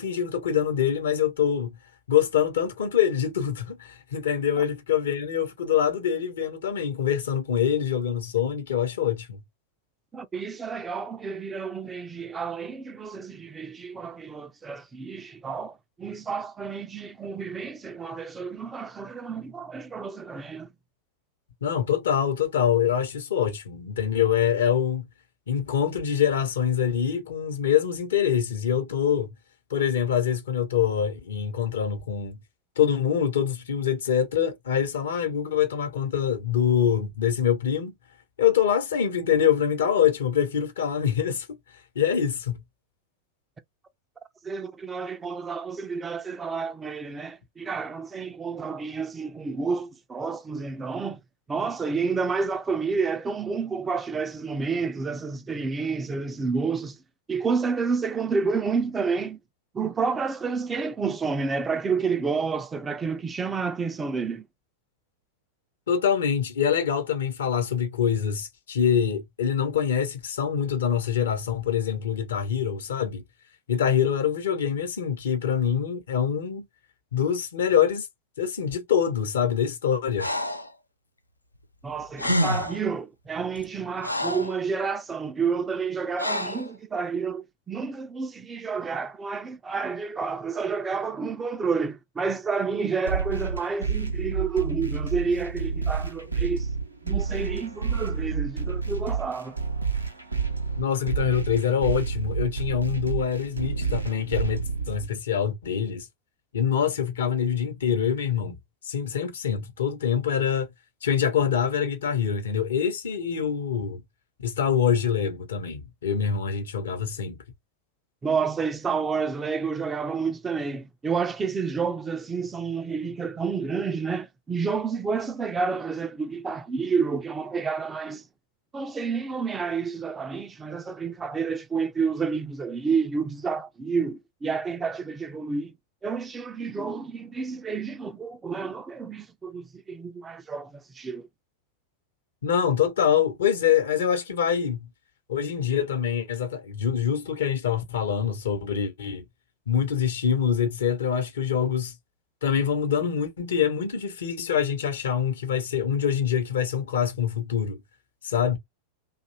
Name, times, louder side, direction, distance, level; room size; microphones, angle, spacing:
voice 1, 0.0-1.8 2.1-9.4 21.6-25.0 25.5-29.3 29.7-32.4 32.8-37.9 38.4-41.6 41.9-42.6 65.9-73.2 73.7-76.7 77.1-78.1 78.4-80.3 100.8-106.1 106.5-108.6 108.8-110.7 111.0-114.0 114.4-117.4 142.4-144.9 145.3-149.2 149.7-151.9 152.4-157.8 158.2-158.6, left 8 dB, 65° left, 0.7 m, -25 dB
voice 2, 10.1-20.7 44.4-51.2 51.5-57.0 57.3-59.4 59.7-64.5 81.8-96.7 97.0-99.6 118.2-128.3 128.7-135.7 136.0-141.3, right 5 dB, 15° right, 0.4 m, -30 dB
Breathing, 80.2-80.7 81.9-82.0 82.2-82.9 83.6-84.6 86.2-86.7, left 1 dB, 85° left, 0.4 m, -28 dB
sound 1, 93.1-105.1, right 5 dB, 85° right, 0.6 m, -29 dB
2.6 x 2.3 x 2.8 m
figure-of-eight pair, 90°, 0 cm